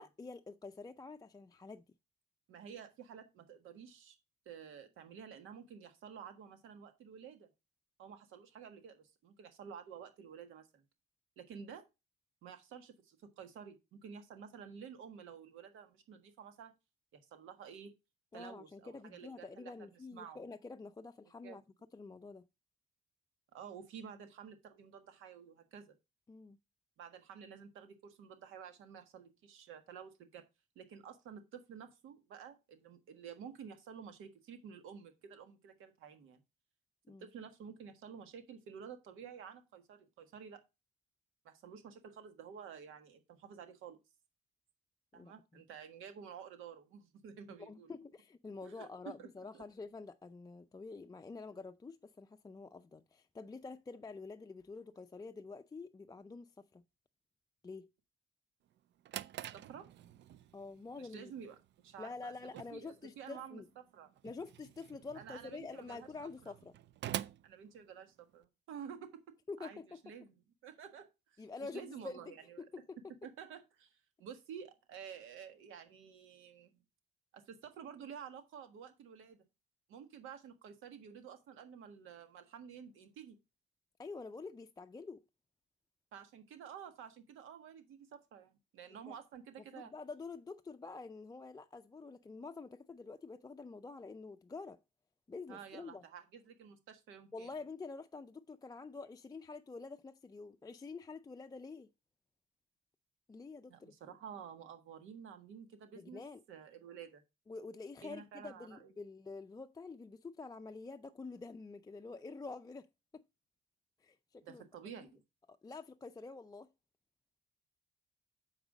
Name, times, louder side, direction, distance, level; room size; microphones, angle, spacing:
voice 1, 0.0-1.8 18.3-21.6 21.9-22.4 26.3-26.6 37.1-37.3 45.1-45.6 47.6-56.8 57.6-57.9 60.5-61.3 62.0-63.7 64.2-66.7 69.5-70.0 71.4-73.0 84.0-85.2 89.1-89.2 89.7-94.8 95.3-96.0 97.3-101.9 103.3-103.9 106.0-106.4 107.5-112.9 113.1-113.2 114.0-114.6 115.0-115.1 115.5-116.7, left 4 dB, 20° left, 0.4 m, -48 dB
voice 2, 2.5-4.2 4.4-7.5 8.0-10.8 11.4-11.8 12.4-16.7 17.1-17.9 18.3-20.4 21.4-21.6 23.5-25.9 27.0-30.4 30.7-36.4 37.2-40.6 41.4-44.0 45.1-47.9 48.6-49.3 49.5-49.6 59.5-59.9 61.0-62.3 62.7-63.6 63.9-64.1 65.1-66.5 67.4-69.1 69.6-70.4 70.6-72.6 73.2-76.8 77.3-79.4 79.9-83.4 86.1-89.9 95.5-97.5 103.7-106.2 106.5-107.2 108.0-108.9 114.4-115.1, right 7 dB, 90° right, 1.5 m, -51 dB
Drawer open or close, 58.7-68.4, right 12 dB, 65° right, 0.4 m, -48 dB
7.2 x 5.1 x 4.9 m
cardioid pair, 90°, 20 cm